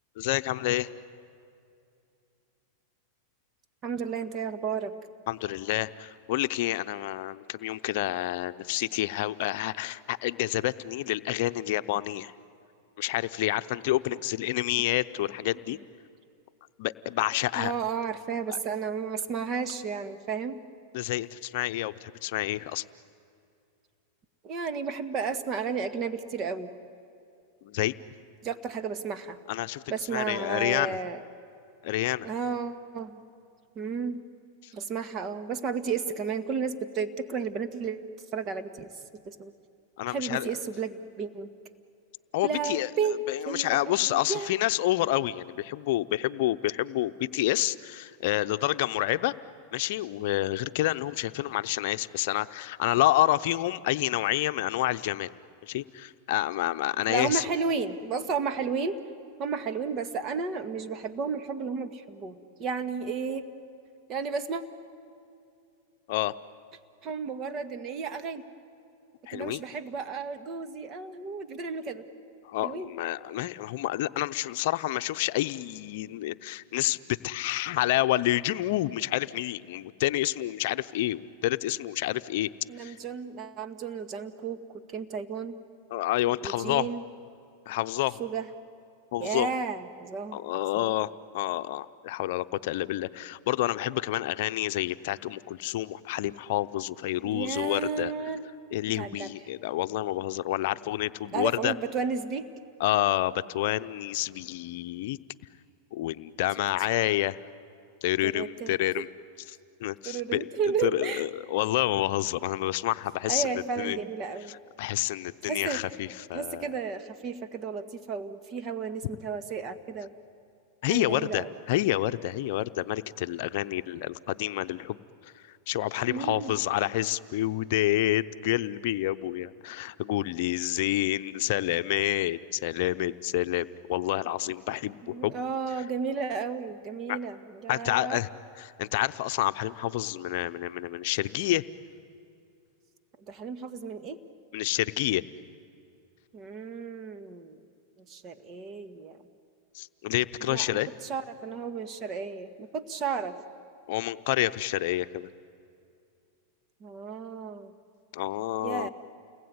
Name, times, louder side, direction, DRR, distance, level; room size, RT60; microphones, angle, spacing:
voice 1, 0.2-0.9 5.3-12.3 13.0-15.8 16.8-17.7 18.5-18.6 20.9-22.8 27.6-27.9 29.5-29.8 30.1-31.0 31.8-32.3 34.6-34.7 40.0-40.5 42.3-42.9 43.3-49.3 49.7-55.3 55.6-57.4 66.1-66.4 69.3-69.6 72.4-82.5 82.8-83.0 85.9-86.9 87.7-88.2 89.1-89.5 90.3-98.1 98.7-101.7 102.8-105.2 105.9-107.4 108.0-109.1 109.5-110.4 110.8-114.0 114.5-116.7 120.8-125.0 125.2-125.3 125.7-135.4 137.1-137.2 137.7-138.3 138.6-141.6 144.5-145.2 149.7-150.9 153.9-155.3 158.1-158.9, left 15 dB, 65° left, 12 dB, 0.7 m, -28 dB
voice 2, 3.8-5.0 17.5-20.6 24.4-26.7 28.4-29.4 29.9-31.2 32.2-33.2 33.7-34.2 34.7-38.9 39.2-39.5 40.1-41.5 42.4-43.2 43.4-44.5 57.1-59.0 59.4-63.5 64.1-64.6 67.0-68.4 69.3-72.0 72.6-72.9 82.7-85.6 86.4-87.0 88.2-88.5 89.2-90.4 90.7-90.9 97.2-98.4 99.0-99.3 101.3-102.5 108.2-109.0 110.0-111.2 113.3-114.6 115.4-115.8 116.3-120.1 120.9-121.5 126.1-126.6 135.1-138.2 143.3-144.2 146.3-147.6 148.1-149.2 150.5-150.8 151.1-153.4 156.8-157.7 158.6-158.9, right 5 dB, 35° right, 9 dB, 1.7 m, -33 dB
29.5 x 20.5 x 9.6 m, 2.5 s
hypercardioid pair, 120°, 0 cm